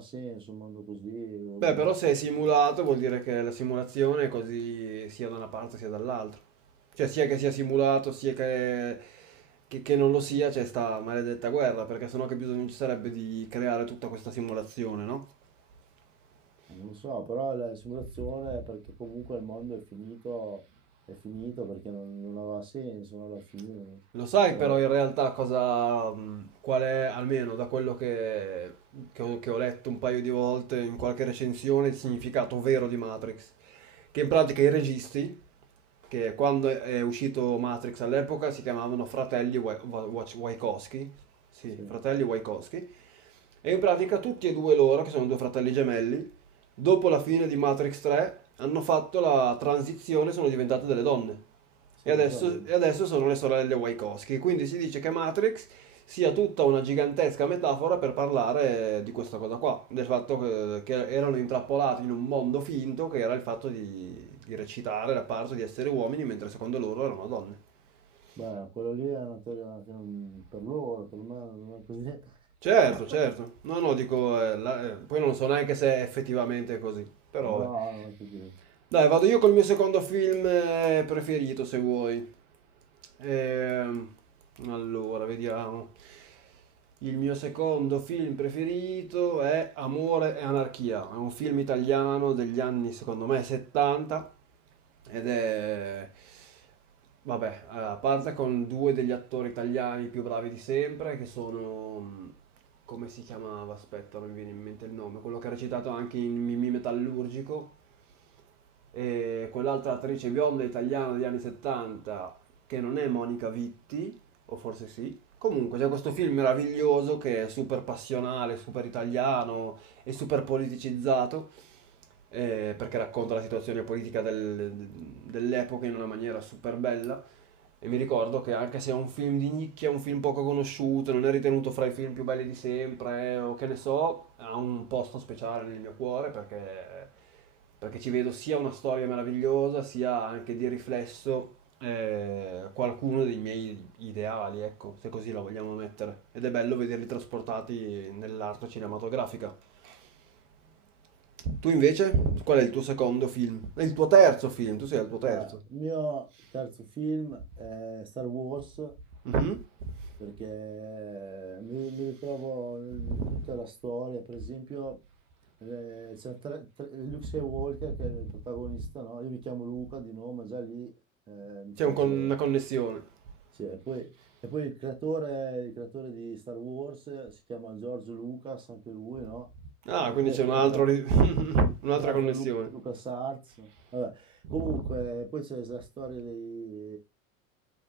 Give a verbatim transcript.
senso, mando così. Beh, però se è simulato vuol dire che la simulazione è così sia da una parte sia dall'altra. Cioè sia che sia simulato sia che, che, che non lo sia, c'è sta maledetta guerra, perché sennò che bisogno ci sarebbe di creare tutta questa simulazione, no? Non lo so, però la simulazione è perché comunque il mondo è finito, è finito perché non, non aveva senso, non alla fine. Lo sai però in realtà cosa, qual è, almeno da quello che, che, ho, che ho letto un paio di volte in qualche recensione, il significato vero di Matrix? Che in pratica i registi, che quando è uscito Matrix all'epoca si chiamavano fratelli Wachowski, sì, sì. fratelli Wachowski, e in pratica tutti e due loro, che sono due fratelli gemelli, dopo la fine di Matrix tre hanno fatto la transizione, sono diventate delle donne. Sì, e, adesso, e adesso sono le sorelle Wachowski. Quindi si dice che Matrix sia tutta una gigantesca metafora per parlare di questa cosa qua. Del fatto che, che erano intrappolati in un mondo finto, che era il fatto di, di recitare la parte di essere uomini, mentre secondo loro erano donne. Beh, quello lì è una teoria per loro, per me non è così. Certo, certo. No, no, dico, eh, la, eh, poi non so neanche se è effettivamente così, però... No, non è così. Dai, vado io col mio secondo film eh, preferito, se vuoi. Eh, allora, vediamo. Il mio secondo film preferito è Amore e Anarchia. È un film italiano degli anni, secondo me, settanta. Ed è... Vabbè, a parte con due degli attori italiani più bravi di sempre, che sono... come si chiamava? Aspetta, non mi viene in mente il nome. Quello che ha recitato anche in Mimì Metallurgico. E quell'altra attrice bionda italiana degli anni settanta, che non è Monica Vitti, o forse sì. Comunque c'è questo film meraviglioso che è super passionale, super italiano e super politicizzato, eh, perché racconta la situazione politica del, dell'epoca in una maniera super bella. E mi ricordo che anche se è un film di nicchia, un film poco conosciuto, non è ritenuto fra i film più belli di sempre, o che ne so, ha un posto speciale nel mio cuore, perché, perché ci vedo sia una storia meravigliosa, sia anche di riflesso eh, qualcuno dei miei ideali, ecco, se così la vogliamo mettere. Ed è bello vederli trasportati nell'arte cinematografica. Tu invece, qual è il tuo secondo film? È il tuo terzo film, tu sei al tuo terzo. Il mio terzo film è Star Wars, mm-hmm. perché mi, mi ritrovo in tutta la storia. Per esempio eh, c'è tre, tre, Luke Skywalker che è il protagonista, no? Io mi chiamo Luca di nome, già lì eh, c'è un con, una connessione. Sì, e poi, e poi il creatore, il creatore di Star Wars si chiama George Lucas, anche lui, no? Ah, quindi c'è un altro, un'altra connessione. Lucas Arts. Vabbè. Comunque, poi c'è la storia dei,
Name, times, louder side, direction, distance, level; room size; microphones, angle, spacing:
voice 1, 0.0-1.9 16.7-20.6 21.1-24.0 24.5-24.8 41.8-42.0 52.1-52.6 68.4-72.4 72.9-73.0 77.4-78.5 155.2-156.3 156.5-158.9 160.2-165.0 165.6-170.9 171.3-172.3 173.5-174.1 174.4-179.5 180.0-180.8 182.0-187.0, right 5 dB, 15° right, 0.4 m, -37 dB
voice 2, 1.6-6.4 7.0-9.4 9.7-15.3 24.1-35.4 36.1-41.1 41.6-42.9 43.6-46.3 46.8-51.4 52.1-67.6 72.6-77.7 78.9-82.3 83.2-84.1 84.6-86.3 87.0-94.3 95.1-96.5 97.2-102.3 102.9-107.7 108.9-112.4 112.7-114.2 114.5-121.5 122.3-127.3 127.8-137.1 137.8-141.5 141.8-149.6 149.8-150.0 151.4-155.4 159.3-159.9 163.1-163.5 171.8-173.0 179.9-182.7, right 8 dB, 60° right, 0.6 m, -28 dB
2.5 x 2.1 x 2.6 m
figure-of-eight pair, 75°, 41 cm